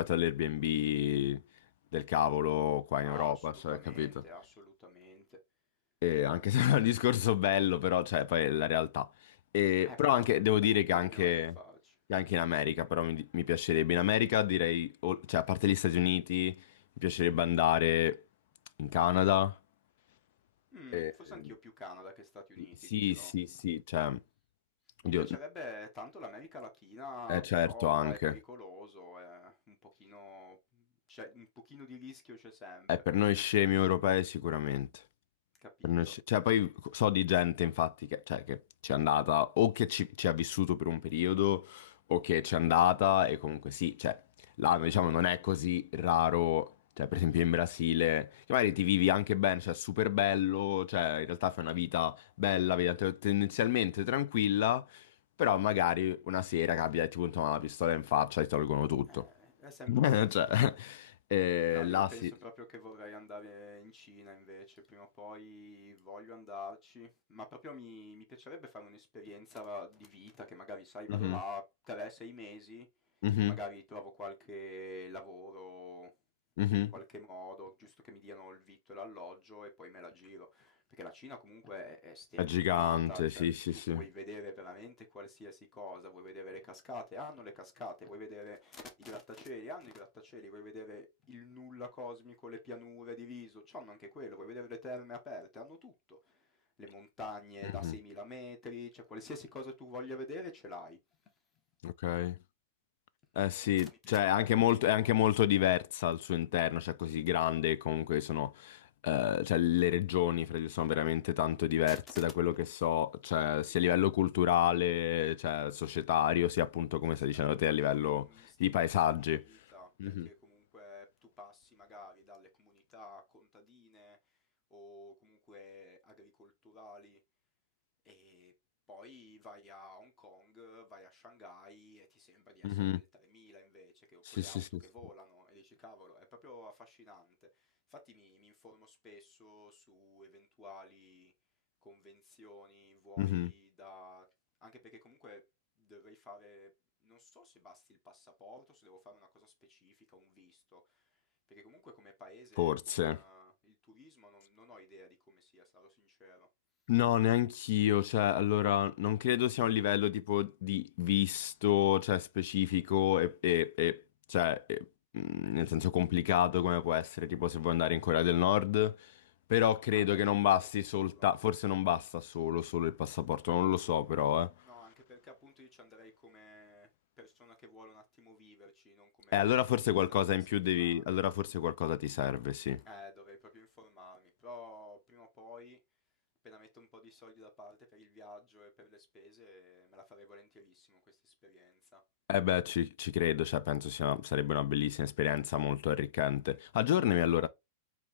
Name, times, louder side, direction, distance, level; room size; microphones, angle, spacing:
voice 1, 0.0-1.4 1.9-4.1 6.0-9.1 9.5-11.5 12.1-16.6 17.0-18.2 18.8-19.6 20.9-21.1 22.6-22.7 22.9-24.2 25.0-25.3 27.3-28.3 32.9-34.9 35.8-44.2 44.6-46.7 47.0-55.0 55.4-59.3 59.9-62.3 71.1-71.4 73.2-73.6 76.6-76.9 82.4-84.0 97.8-97.9 101.8-102.4 103.4-112.5 112.8-118.3 118.6-119.4 120.0-120.3 132.6-133.0 134.3-134.7 143.2-143.5 152.6-153.2 156.9-164.0 164.3-164.9 165.1-169.0 169.5-174.5 179.3-182.8 192.3-197.5, left 12 dB, 65° left, 0.4 m, -29 dB
voice 2, 3.0-5.4 9.8-10.1 10.5-12.0 20.7-23.3 25.0-32.9 35.6-36.1 59.1-60.4 61.7-72.9 73.5-76.1 76.7-96.5 96.8-101.0 103.4-105.2 111.9-112.2 113.7-113.8 117.1-124.2 124.7-127.2 128.0-128.5 128.9-137.5 137.9-141.3 141.8-144.2 144.6-144.7 145.0-145.4 145.8-146.7 147.0-150.8 151.5-156.5 169.9-170.7 170.9-171.2 174.6-176.9 177.2-180.0 180.7-181.2 182.8-185.8 186.4-192.0 197.3-197.5, left 2 dB, 20° left, 1.3 m, -49 dB
4.4 x 2.9 x 3.6 m
hypercardioid pair, 130°, 0 cm